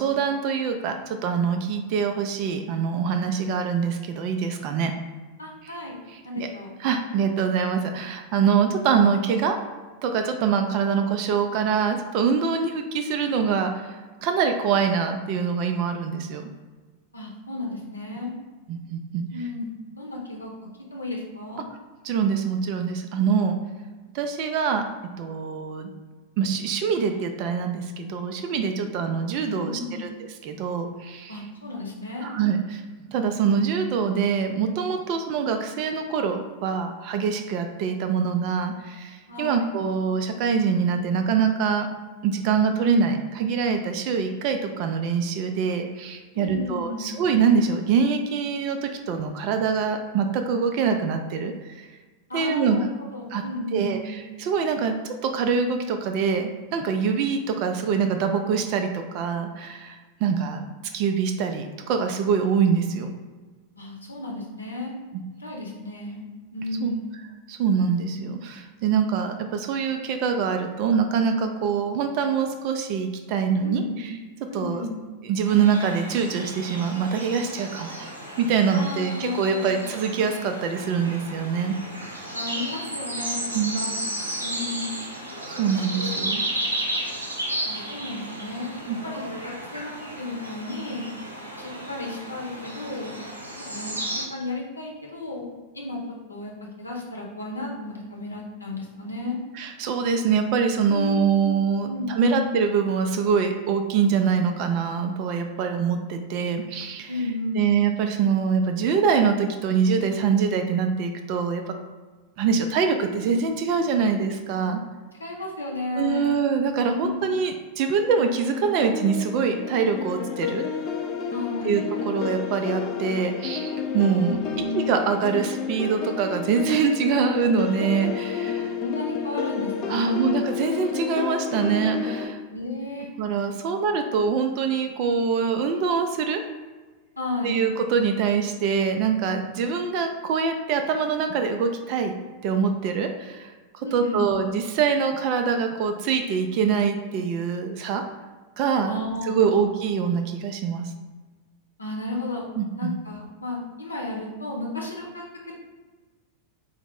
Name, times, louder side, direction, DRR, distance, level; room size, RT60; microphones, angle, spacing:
voice 1, 0.0-4.9 5.6-5.8 6.1-6.5 6.8-9.6 10.0-16.5 18.7-19.2 22.0-23.6 24.1-24.8 25.2-25.9 26.4-30.1 30.4-31.4 32.2-41.9 42.2-51.9 52.3-52.8 53.3-53.4 53.7-60.6 60.9-63.1 66.8-66.9 67.5-74.2 74.5-74.9 75.2-78.1 78.4-81.8 83.5-83.8 85.5-86.4 88.9-89.0 99.5-107.1 107.5-111.7 112.4-114.8 116.0-120.6 121.6-124.4 124.7-128.7 129.9-132.4 133.2-136.4 137.4-142.1 142.4-148.0 148.6-150.9 152.6-152.9, right 6 dB, 45° right, 6 dB, 0.3 m, -24 dB
voice 2, 5.4-6.0 6.2-6.8 17.1-18.3 19.3-19.7 20.0-20.5 20.9-21.6 29.5-30.1 31.3-32.3 39.3-39.7 46.3-47.2 52.3-54.3 63.8-64.9 65.4-66.2 66.5-67.1 73.6-74.1 74.5-75.0 78.7-79.8 82.3-84.0 84.4-85.0 87.6-88.7 89.0-91.1 91.9-93.2 93.7-95.5 95.7-96.0 96.3-96.5 96.8-99.4 100.9-101.6 101.8-102.5 107.1-107.8 115.2-116.3 116.8-117.4 121.3-121.8 124.1-124.9 128.6-130.3 132.5-133.1 137.2-137.6 143.8-144.5 148.8-149.7 151.8-152.5 152.8-155.3, left 2 dB, 80° left, -2 dB, 0.7 m, -33 dB
sound 1, 75.4-94.3, right 1 dB, 85° right, 0.6 m, -33 dB
Spire Melody, 118.2-132.3, left 6 dB, 35° left, 0.4 m, -30 dB
3.8 x 2.0 x 3.4 m, 1.3 s
figure-of-eight pair, 90°, 0 cm